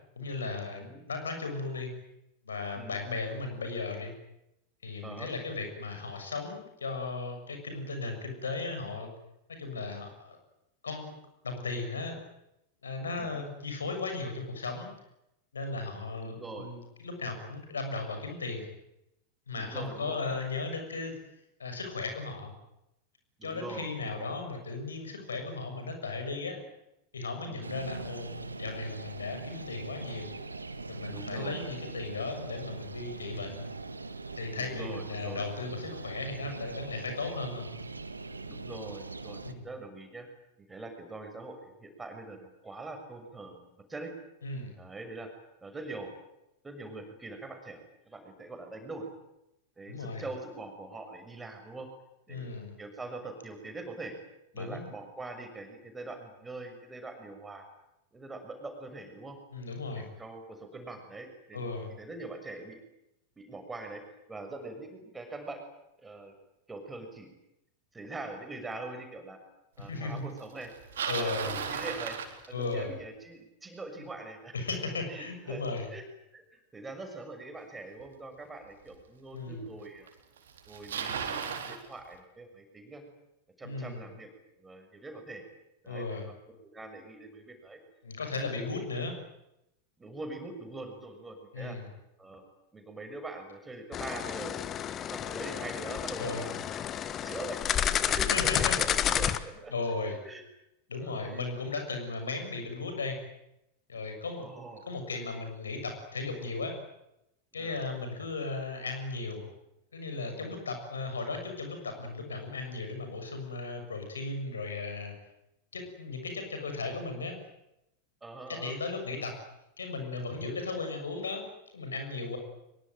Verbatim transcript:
Cũng như là nói nói chung luôn đi, và Ừm. bạn bè của mình bây giờ đi, thì À mình thấy há. là cái việc mà họ sống cho cái kinh tế nền kinh tế họ nói chung là họ có đồng tiền á, ờ, Ừm. nó chi phối quá nhiều trong cuộc sống, nên là họ, Đúng rồi. ừm, lúc nào cũng đâm đầu vào kiếm tiền, mà Đúng rồi, không đúng có, rồi. ơ, nhớ đến cái, ơ, sức khỏe của họ. Cho Đúng đến rồi, khi đúng nào rồi. đó mà tự nhiên sức khỏe của họ mà nó tệ đi á, thì họ mới nhận ra là "Ồ, dạo này mình đã kiếm tiền quá nhiều, rồi mình Đúng phải rồi. lấy những cái tiền đó để mà mình đi trị bệnh." Thì thay Đúng vì rồi, mình, đúng à, rồi. đầu tư vào sức khỏe thì nó lại lại lại phải tốt hơn. Đúng rồi, đúng rồi, mình rất là đồng ý nhá. Mình thấy là, kiểu, do cái xã hội hiện tại bây giờ nó quá là tôn thờ vật chất ấy. Ừm. Đấy, thế là, ờ, rất nhiều rất nhiều người, cực kỳ là các bạn trẻ, các bạn ấy sẽ, gọi là, đánh đổi cái Đúng sức rồi. trâu, sức bò của họ để đi làm, đúng không? Để Ừm. kiếm sao cho thật nhiều tiền nhất có thể, mà lại Đúng. bỏ qua đi cái những cái giai đoạn nghỉ ngơi, những cái giai đoạn điều hòa, những giai đoạn vận động cơ thể, đúng không? Ừm, đúng Để rồi. cho cuộc sống cân bằng, đấy. Thế Ừ. mình thấy rất nhiều bạn trẻ bị bị bỏ qua cái đấy và dẫn đến những cái căn bệnh, ờ, kiểu, thường chỉ xảy ra ở những người già thôi, như kiểu là, ờ, thoái hóa cột sống này, hay là Ừ. bệnh tiến liệt này, hay thậm chí là Ừ. bị, à, trĩ trĩ nội, trĩ ngoại này. Đúng Đấy, rồi. xảy ra rất sớm ở những cái bạn trẻ, đúng không? Do các bạn ấy, kiểu, ngồi cứ Ừm. ngồi, ờ, ngồi lì trước điện thoại này, với cả máy tính này, chăm chăm làm Ừm. việc, ờ, nhiều nhất có thể. Đấy, và Ừ. không có thời gian để nghĩ đến mấy cái việc đấy. Ừm, có thể là bị gút nữa. Đúng rồi, bị hút, đúng rồi, đúng rồi, đúng rồi. Mình thấy là, Ừm. ờ, mình có mấy đứa bạn, ờ, chơi từ cấp ba bây giờ năm cuối thì hai đứa bắt đầu là, gọi là, chữa bệnh nghiện nghiện game ấy. Ôi, đúng rồi, Đấy. mình cũng đã từng là mém bị gút đây. Rồi có một Ồ! có một kỳ mà mình nghỉ tập thể dục nhiều á, cái, Ờ. a, mình cứ, ơ, ăn nhiều, giống như là, trong lúc Ừm. tập, ờ, hồi đó trước trong lúc tập mình lúc nào cũng ăn nhiều để mà bổ sung, ơ, protein rồi, à, chất những cái chất cho cơ thể của mình á. À há, Cái à thì há. tới lúc nghỉ tập, cái mình, ờ, vẫn giữ cái thói quen ăn uống đó, cái mình ăn nhiều quá.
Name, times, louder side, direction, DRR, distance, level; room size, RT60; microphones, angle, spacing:
voice 1, 0.2-1.9 2.5-4.1 4.8-9.1 9.6-10.4 10.8-11.1 11.4-12.2 12.8-14.9 15.5-18.7 19.5-21.1 21.6-22.5 23.4-26.6 27.1-30.3 30.9-33.7 34.4-37.7 39.4-39.7 44.4-44.7 49.9-50.2 52.3-52.7 54.6-54.9 59.5-60.1 61.5-61.9 69.8-70.2 71.1-71.6 72.5-72.9 74.5-75.9 79.3-79.7 83.6-84.0 85.9-86.3 88.0-89.1 91.5-91.9 96.2-96.4 98.3-98.8 99.3-99.4 99.7-100.2 100.9-103.2 103.9-104.5 104.9-106.7 107.5-109.5 109.9-115.1 115.7-117.4 118.5-119.3 119.8-121.4 121.7-122.4, left 3 dB, 70° left, 5 dB, 6.9 m, -36 dB
voice 2, 5.0-5.3 13.2-13.4 16.2-16.7 19.6-20.4 23.4-24.3 27.5-27.7 31.1-31.7 34.6-35.4 38.5-40.3 40.6-44.1 44.8-45.3 45.6-46.1 46.6-47.8 48.0-49.1 49.8-51.9 52.3-52.5 52.8-54.2 54.5-57.7 58.1-59.4 59.9-61.7 62.0-62.8 63.4-64.0 64.3-65.6 66.0-66.3 66.7-67.3 67.9-69.4 69.8-70.7 71.1-72.2 72.5-74.6 75.1-75.7 75.9-76.0 76.3-80.1 80.7-83.0 83.6-84.3 84.6-85.4 85.8-86.2 86.6-87.8 90.0-91.8 92.2-92.4 92.7-94.6 95.1-96.7 97.0-99.7 100.2-100.4 101.0-101.4 104.4-104.8 107.6-107.8 110.3-110.6 118.2-118.8, right 2 dB, 10° right, 5 dB, 6.6 m, -43 dB
sound 1, 27.6-39.5, right 3 dB, 80° right, 1.8 m, -41 dB
Bicycle, 70.6-73.0 78.0-78.1 78.9-79.0 80.1-80.2 80.4-81.8, right 7 dB, 65° right, 3.9 m, -35 dB
sound 2, 93.9-99.4, left 9 dB, 30° left, 1.5 m, -30 dB
24.5 x 23.0 x 9.2 m, 0.86 s
figure-of-eight pair, 90°, 0 cm